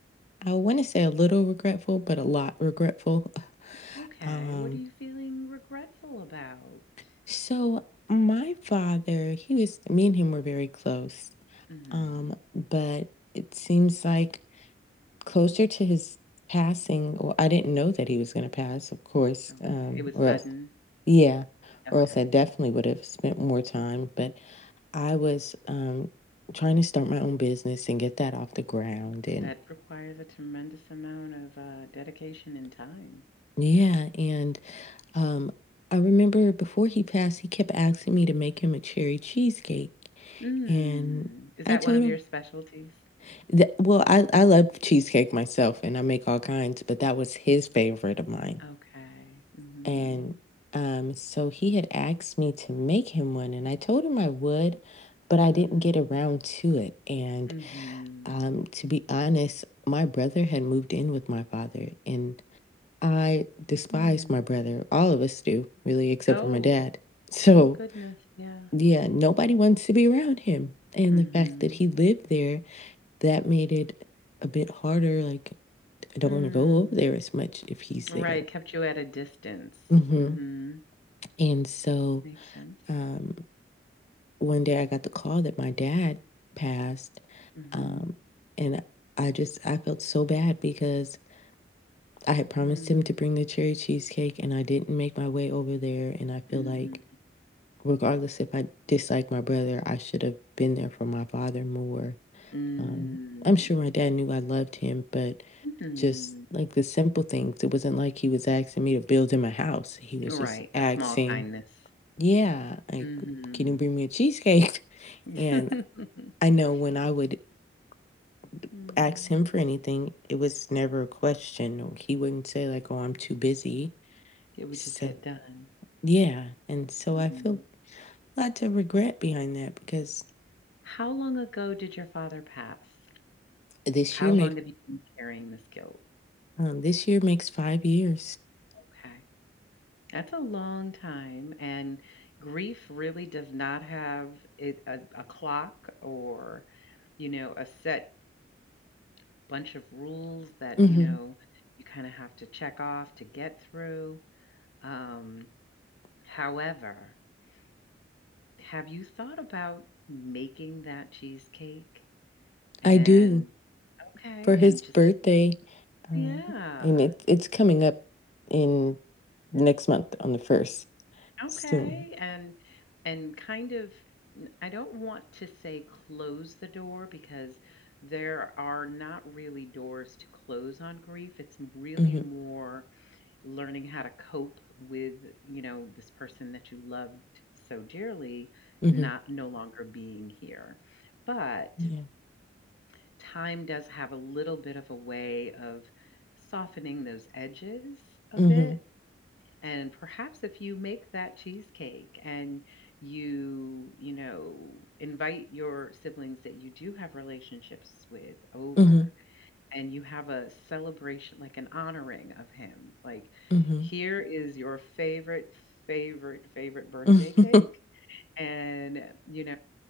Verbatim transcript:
I wanna say a little regretful, but a lot regretful. Okay, what are Um, you feeling regretful about? so my father, he was me and him were very close. Mm-hmm. Um, but it seems like closer to his passing, well, I didn't know that he was gonna pass, of course, Okay, it um, was or else sudden. yeah, or else I Okay. definitely would have spent more time. But I was um trying to start my own business and get that off the ground. And That requires a tremendous amount of uh, dedication and time. yeah, and um, I remember before he passed, he kept asking me to make him a cherry cheesecake, and Mm. Is I that one told of your him specialties? that. Well, I I love cheesecake myself, and I make all kinds, but that was his favorite of mine. Okay. Mm-hmm. And um, so he had asked me to make him one, and I told him I would, but I didn't get around to it. And Mm-hmm. um, to be honest, my brother had moved in with my father, and I despise my Mm. brother. All of us do, really, except for my Oh, dad. oh So, goodness, yeah. yeah, nobody wants to be around him. And the fact that Mm-hmm. he lived there, that made it a bit harder. Like, I don't want to go over Mm. there as much if he's there. Right, kept you at a distance. hmm Mm-hmm. And so, Makes sense. um, one day I got the call that my dad passed. Mm-hmm. Um, and I just, I felt so bad because I had promised him to Mm. bring the cherry cheesecake and I didn't make my way over there. And I feel Mm. like, regardless if I dislike my brother, I should have been there for my father more. Um, I'm Mm. sure my dad knew I loved him, but just Mm. like the simple things, it wasn't like he was asking me to build him a house. He was just Right, a small asking, kindness. yeah, like, can you Mm-hmm. bring me a cheesecake? And I know when I would ask him for anything, it was never a question, or he wouldn't say, like, oh, I'm too busy. It would just So, get done. yeah. And so I feel Mm. a lot of regret behind that because How long ago did your father pass? this year How long make have you been carrying this guilt? um, this year makes five years. Okay. That's a long time, and grief really does not have it, a, a clock or, you know, a set bunch of rules that, you Mm-hmm. know, you kind of have to check off to get through. Um, However, have you thought about making that cheesecake I do and for okay, and his just birthday, um, and yeah. it, it's coming up in next month on the first soon. Okay, and and kind of I don't want to say close the door because there are not really doors to close on grief. It's really Mm-hmm. more learning how to cope with, you know, this person that you loved so dearly Mm-hmm. not no longer being here. But Yeah. time does have a little bit of a way of softening those edges a Mm-hmm. bit. And perhaps if you make that cheesecake and you, you know, invite your siblings that you do have relationships with Mm-hmm. over and you have a celebration, like an honoring of him, like, Mm-hmm. here is your favorite, favorite, favorite birthday cake. And, you know,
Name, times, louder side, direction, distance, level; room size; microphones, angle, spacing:
voice 1, 0.4-4.8 7.3-7.8 8.1-11.2 11.9-13.1 13.3-14.3 15.3-16.0 16.5-20.4 21.1-21.4 21.9-24.7 24.9-26.1 26.5-29.5 33.6-35.5 35.9-39.9 40.2-40.4 40.7-41.2 41.7-42.1 43.2-48.6 49.8-50.3 50.7-57.9 58.2-62.3 63.0-66.9 67.3-67.8 68.7-72.9 73.2-73.9 74.4-75.4 76.1-78.2 79.9-80.4 81.4-82.2 82.9-83.3 84.4-86.2 86.6-87.0 87.7-88.1 88.6-88.8 89.2-91.1 92.2-96.9 97.8-102.2 102.8-103.1 103.4-105.3 106.0-106.1 106.5-110.3 110.7-111.4 112.2-113.0 113.6-115.7 116.4-117.4 119.0-123.9 125.0-125.1 126.0-127.6 127.9-128.1 128.4-130.2 133.9-134.5 136.6-138.4 150.8-151.2 162.8-163.4 164.5-165.6 166.1-166.4 166.8-167.9 168.5-169.0 169.5-170.8 171.7-171.9 182.0-182.2 188.8-189.1 191.8-192.0 198.4-198.8 208.8-209.1 213.5-213.9 217.1-217.6, left 2 dB, 40° left, 0.6 m, -25 dB
voice 2, 3.9-6.8 11.7-12.3 19.5-19.6 19.9-20.7 21.8-22.2 29.4-33.2 40.4-42.9 48.6-50.4 55.3-56.1 57.5-58.6 63.9-64.5 66.3-66.7 67.6-68.7 71.1-71.8 76.2-77.0 78.1-79.7 80.2-80.8 82.2-82.8 87.5-88.1 92.6-93.1 96.5-97.0 102.5-103.7 105.6-106.5 110.3-111.6 113.0-113.8 115.3-116.3 118.7-119.3 124.6-125.7 127.1-127.6 130.8-132.8 134.1-135.9 138.7-139.2 140.1-148.0 149.5-151.3 151.9-154.2 154.8-155.5 156.2-157.1 158.6-159.8 160.1-161.8 162.8-163.5 164.0-164.8 166.1-167.1 171.4-174.0 174.3-180.2 180.5-184.5 184.8-187.2 187.7-191.0 191.3-191.9 192.9-196.1 196.5-198.0 198.3-198.8 199.6-209.0 209.7-213.5 213.8-215.4 215.9-217.7 218.1-219.6, left 2 dB, 85° left, 1.2 m, -37 dB
18.0 x 6.1 x 4.3 m
head